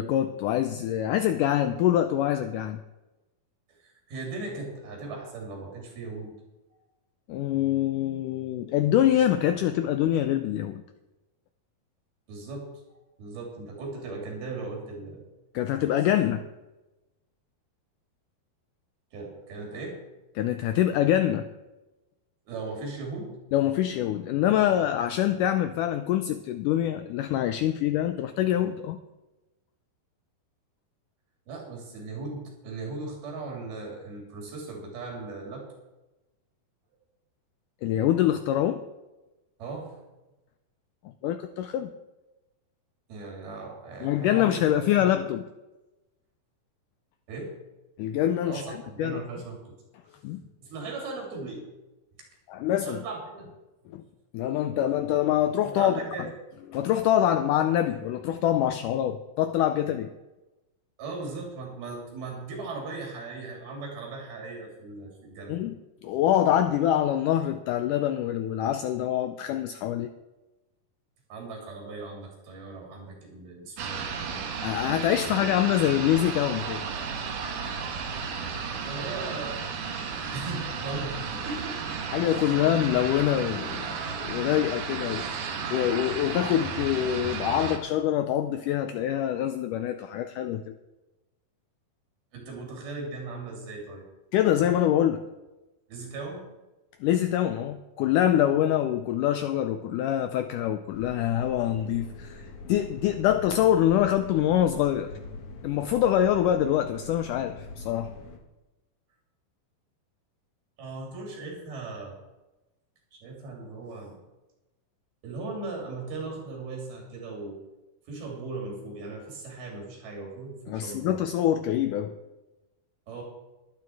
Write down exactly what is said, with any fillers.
كنت وعايز عايز الجعان طول الوقت وعايز الجعان. هي الدنيا كانت هتبقى احسن لو ما كانش فيه يهود. مم، الدنيا ما كانتش هتبقى دنيا غير باليهود. بالظبط. بالظبط، انت كنت تبقى كداب لو قلت ال... كانت هتبقى جنة. كان- كانت ايه؟ كانت هتبقى جنة لو ما فيش يهود. لو مفيش يهود، انما عشان تعمل فعلا كونسبت الدنيا اللي احنا عايشين فيه ده انت محتاج يهود. اه. لا بس اليهود اليهود اخترعوا ال- البروسيسور بتاع اللابتوب. اليهود اللي اخترعوه. اه. والله كتر خيرهم. يعني آه، ما يعني الجنة مش هيبقى فيها عملوا لابتوب. ايه؟ الجنة اه مش صح، هيبقى فيها الجنة ما لابتوب. فيهاش لابتوب. بس ما هيبقى فيها لابتوب ليه؟ مش مثلا. هنطلع بحاجة. لا، ما انت ما انت ما تروح تقعد. هتلعب جاتا. ما تروح تقعد عن- مع النبي، ولا تروح تقعد مع الشعراء تقعد تلعب جاتا ليه؟ اه بالظبط، ما, ما, ما تجيب عربية حقيقية، هيبقى عندك عربية حقيقية في ال- في الجنة. مم. واقعد عدي بقى على النهر بتاع اللبن وال- والعسل ده واقعد تخمس حواليه. عندك عربية وعندك الطيارة وعندك ال- السفن. ه- هتعيش في حاجة عاملة زي الليزي تاون كده. طيارة. حاجة كلها ملونة و- ورايقة كده و... و... و... وتاخد، يبقى عندك شجرة تعض فيها تلاقيها غزل بنات وحاجات حلوة كده. انت متخيل الجنة عاملة ازاي طيب؟ كده زي ما أنا بقول لك. ليزي تاون. ليزي تاون اهو، كلها ملونة وكلها شجر وكلها فاكهة وكلها هواء نظيف. دي... دي ده التصور اللي أنا خدته من وأنا صغير. المفروض أغيره بقى دلوقتي بس أنا مش عارف بصراحة. اه طول شايفها. شايفها ان هو اللي هو الم- مكان اخضر واسع كده، وفي شبورة من فوق، يعني مفيش سحاب مفيش حاجة، المفروض في بس ده شبورة. تصور كئيب أوي. اه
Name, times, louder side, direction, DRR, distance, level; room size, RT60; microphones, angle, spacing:
voice 1, 0.0-2.8 7.3-10.8 15.5-16.4 20.4-21.5 23.5-29.0 37.8-38.8 41.2-41.9 44.0-45.5 48.0-48.6 49.0-49.2 50.2-50.4 52.5-53.0 53.9-54.0 54.3-55.9 56.7-60.1 65.5-65.8 66.0-70.1 74.6-76.9 82.1-85.3 85.7-90.8 94.3-95.2 97.0-105.1 105.6-108.1 120.7-122.2, left 11 dB, 85° left, 9 dB, 1.8 m, -25 dB
voice 2, 3.8-6.3 12.3-12.7 13.2-15.2 15.8-15.9 19.1-20.0 22.5-23.3 31.5-35.6 39.6-39.9 43.1-45.1 47.3-47.5 48.4-49.7 50.6-51.6 52.8-53.5 55.6-56.3 61.0-65.6 71.3-74.4 75.2-75.4 78.8-81.9 82.2-82.6 92.3-94.0 95.9-96.5 110.8-112.2 113.1-114.2 115.2-117.6 118.1-121.2 123.1-123.2, right 3 dB, 85° right, 0 dB, 5.2 m, -38 dB
sound 1, 73.8-87.8, right 5 dB, 65° right, 2.7 m, -33 dB
sound 2, 100.9-108.4, left 3 dB, 60° left, 2.4 m, -43 dB
12.5 x 11.5 x 4.7 m, 1.0 s
omnidirectional pair, 4.3 m